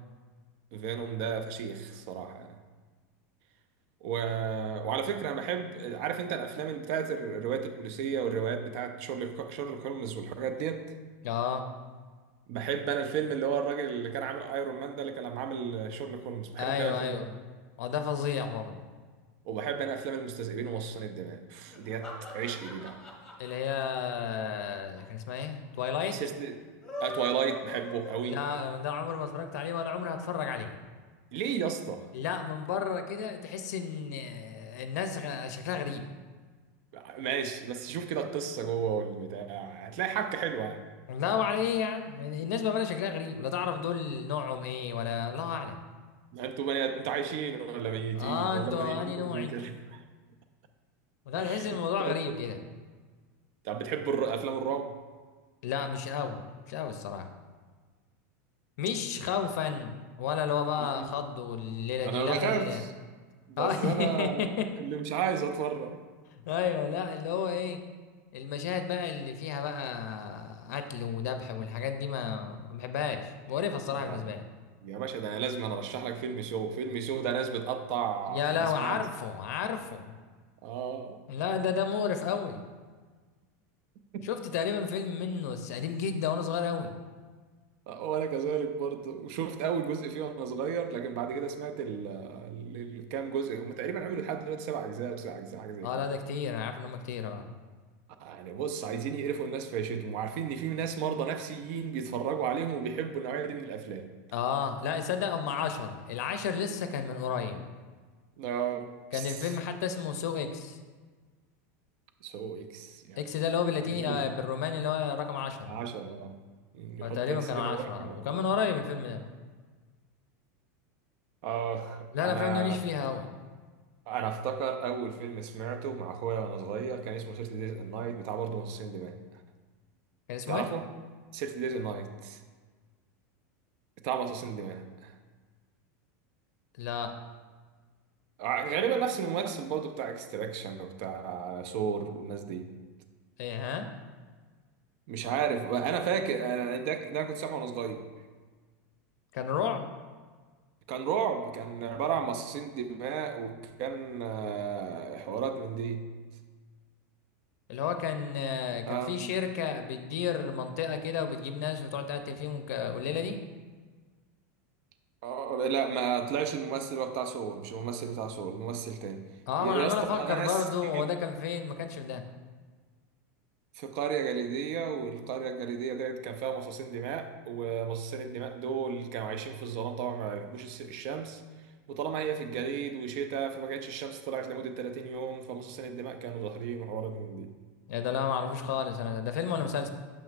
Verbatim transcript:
فينوم ده فشيخ الصراحة يعني. و... وعلى فكرة أنا بحب، عارف أنت الأفلام اللي بتاعت الروايات البوليسية والروايات بتاعت شارلوك شارلوك هولمز والحاجات ديت. اه بحب أنا الفيلم اللي هو الراجل اللي كان عامل ايرون مان ده، اللي كان عامل شارلوك هولمز، بحب أنا ايوه الفيلم ده. ايوه، وده فظيع برضه. وبحب أنا أفلام المستذئبين ومصاصين الدماء ديت، عيش دي بقى. اللي هي كان اسمها ايه، توايلايت. سلسلة توايلايت بحبه قوي. ده ده عمري ما اتفرجت عليه ولا عمري هتفرج عليه. ليه يا اسطى؟ لا، من بره كده تحس ان الناس غ- شكلها غريب. ماشي، بس شوف كده القصة جوه والبتاع، هتلاقي حبكة حلوة يعني. لا، وعليه يعني الناس بقى شكلها غريب، لا تعرف دول نوعهم ايه ولا الله اعلم. انتوا بني انتوا عايشين ولا اه، ميتين ولا انتوا انهي نوعي. ميتين؟ وده تحس ان الموضوع غريب كده. طب بتحب الر- افلام الرعب؟ لا، مش قوي مش قوي الصراحه. مش خوفا ولا اللي هو بقى خض والليله دي، انا لكن بخاف، اه بس انا اللي مش عايز اتفرج. ايوه، لا اللي هو ايه، المشاهد بقى اللي فيها بقى قتل وذبح والحاجات دي ما ما بحبهاش، مقرفه الصراحه بالنسبه لي. يا باشا ده انا لازم انا ارشح لك فيلم سو فيلم سو ده ناس يا بتقطع لا، ناس ميت. عارفه عارفه. اه لا، ده ده مقرف قوي. شفت تقريبا فيلم منه بس قديم جدا وانا صغير قوي. وانا كذلك برضه، وشفت اول جزء فيه وانا صغير، لكن بعد كده سمعت ال- ال- الكام جزء، هم تقريبا عملوا لحد دلوقتي سبع اجزاء تسع اجزاء حاجه زي اه لا، كده. ده كتير، انا عارف ان هم كتير اه. يعني بص، عايزين يقرفوا الناس في عيشتهم، وعارفين ان في ناس مرضى نفسيين بيتفرجوا عليهم وبيحبوا النوعيه دي من الافلام. اه لا، صدق هم عشر، العاشر لسه كان من قريب. اه كان الفيلم حتى اسمه سو اكس. سو اكس اكس ده اللي هو يعني باللاتيني آه، غريب. بالروماني اللي هو رقم عشرة. عشرة اه، يحط فتقريبا اكس كانوا كده عشرة وكان من واحد. قريب الفيلم ده. اخ لا لا، الافلام دي ماليش انا فيها قوي. انا افتكر اول فيلم سمعته مع اخويا وانا صغير كان اسمه ثلاثين دايز ان نايت، بتاع برضه مصاصين دماء. كان اسمه ايه؟ تعرفه؟ ثلاثين دايز ان نايت بتاع مصاصين دماء. لا. غالبا نفس الممثل برضه بتاع اكستراكشن وبتاع سور والناس دي. ايه ها. مش عارف انا فاكر انا ده ده كنت سامعه وانا صغير. كان رعب. كان رعب، كان عباره عن مصاصين دماء، وكان آه، حوارات من دي. اللي هو كان آه، كان في اه شركة بتدير منطقة كده وبتجيب ناس وتقعد تقتل فيهم ك- والليلة دي. اه لا، ما طلعش الممثل هو بتاع سول، مش الممثل بتاع سول، ممثل تاني. اه، ما يا انا يا عمال اسطى انا افكر ناس برضه هو ده كان فين، ما كانش في ده. في قرية جليدية، والقرية الجليدية ديت كان فيها مصاصين دماء، ومصاصين الدماء دول كانوا عايشين في الظلام طبعا، ما بيحبوش الس- الشمس. وطالما هي في الجليد وشتاء، فما كانتش الشمس طلعت لمدة ثلاثين يوم، فمصاصين الدماء كانوا ظاهرين وحوارات من دي. يا ده لا، ما اعرفوش خالص انا، ده, ده فيلم ولا مسلسل؟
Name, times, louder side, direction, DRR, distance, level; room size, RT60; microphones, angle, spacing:
voice 1, 0.7-2.6 4.0-10.8 12.5-17.2 19.5-23.0 26.1-26.6 27.0-28.4 31.3-32.1 36.9-40.8 46.3-50.0 51.4-52.2 53.6-54.9 60.8-61.2 62.0-62.9 63.5-66.0 73.9-74.3 74.8-79.0 80.6-81.2 84.1-84.3 87.9-96.1 98.2-104.1 108.4-109.5 112.2-113.2 114.0-114.2 115.7-116.3 116.7-118.4 121.4-122.8 124.1-129.2 130.5-130.8 131.3-132.4 134.0-135.1 138.4-142.7 145.1-148.0 150.9-156.0 158.9-159.3 165.2-169.2 169.6-171.1 173.8-181.4 181.9-187.5, right 7 dB, 55° right, 9 dB, 0.5 m, -33 dB
voice 2, 11.2-11.6 16.6-17.2 17.8-18.8 23.4-26.2 28.2-30.8 32.1-36.0 41.1-45.8 48.2-49.5 51.3-52.6 55.6-57.3 58.8-62.8 63.6-64.7 66.4-67.8 68.3-74.4 78.3-80.1 81.3-82.6 84.2-86.9 95.8-97.5 104.3-107.6 109.1-110.8 113.2-115.8 117.0-119.2 122.1-123.3 130.3-130.7 136.8-137.1 143.4-143.9 149.3-149.9 157.7-163.4 169.5-172.2 187.9-189.9, left 7 dB, 80° left, 8 dB, 0.5 m, -32 dB
sound 1, 21.7-25.0 25.3-25.4 25.6-25.7 26.7-28.8, left 1 dB, 5° left, 1.0 m, -41 dB
6.5 x 6.0 x 2.4 m, 1.4 s
supercardioid pair, 130°, 9 cm